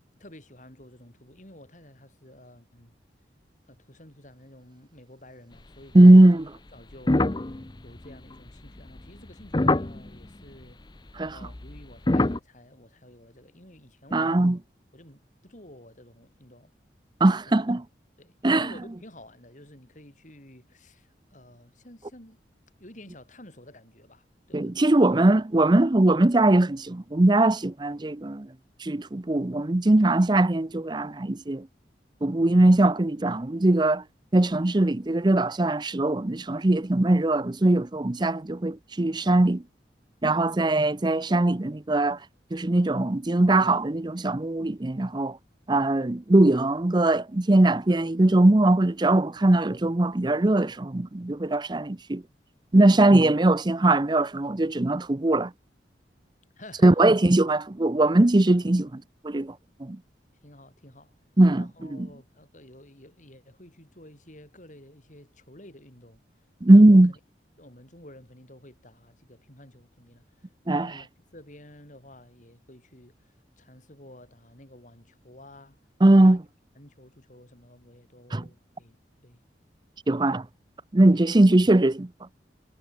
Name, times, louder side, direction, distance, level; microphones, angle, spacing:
voice 1, 0.2-2.9 3.7-6.4 6.7-10.8 11.3-14.5 14.9-16.7 17.5-17.6 18.2-22.4 22.8-24.7 52.9-53.1 56.6-57.1 58.6-58.9 60.4-61.1 61.5-66.2 66.7-67.0 67.6-75.8 76.2-76.4 76.8-79.4 81.0-81.2, left 1 dB, 45° left, 7.4 m, -51 dB
voice 2, 5.9-6.5 11.2-11.4 14.1-14.6 17.2-17.8 18.4-18.7 24.5-28.5 28.8-31.7 32.2-34.0 34.3-39.6 40.2-42.2 42.5-45.4 45.7-52.2 52.7-55.5 56.8-59.5 59.8-60.0 61.4-62.1 66.6-67.1 70.7-70.9 76.0-76.4 78.3-78.4 80.1-80.4 80.9-82.1, right 2 dB, 25° right, 0.6 m, -20 dB
sound 1, 6.9-10.3 11.3-12.4, left 2 dB, 25° left, 0.7 m, -25 dB
head